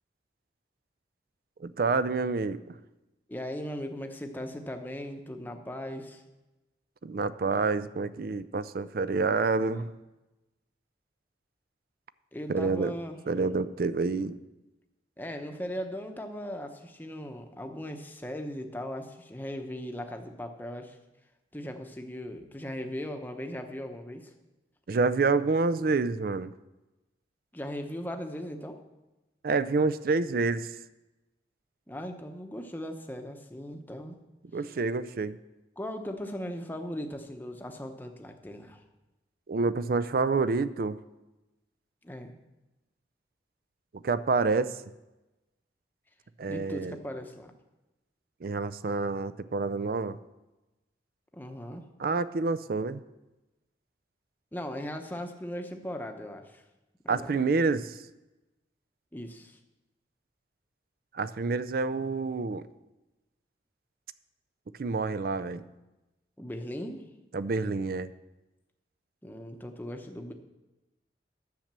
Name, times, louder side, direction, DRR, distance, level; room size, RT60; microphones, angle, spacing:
voice 1, 1.6-2.8 7.0-9.9 12.5-12.9 13.3-14.4 24.9-26.5 29.4-30.8 34.5-35.4 39.5-41.0 43.9-44.7 46.4-47.0 48.4-50.2 52.0-53.0 57.1-58.0 61.1-62.7 64.8-65.6 67.3-68.1, right 4 dB, 50° right, 14 dB, 0.4 m, -28 dB
voice 2, 3.3-6.2 9.7-9.9 12.3-13.2 15.2-21.0 21.5-24.3 27.5-28.8 31.9-34.2 35.8-38.8 42.0-42.3 46.5-47.5 51.3-51.8 54.5-56.6 57.0-57.3 59.1-59.6 66.4-67.1 69.2-70.3, equal, 10° left, 5 dB, 0.8 m, -38 dB
10.5 x 6.6 x 7.4 m, 1.0 s
head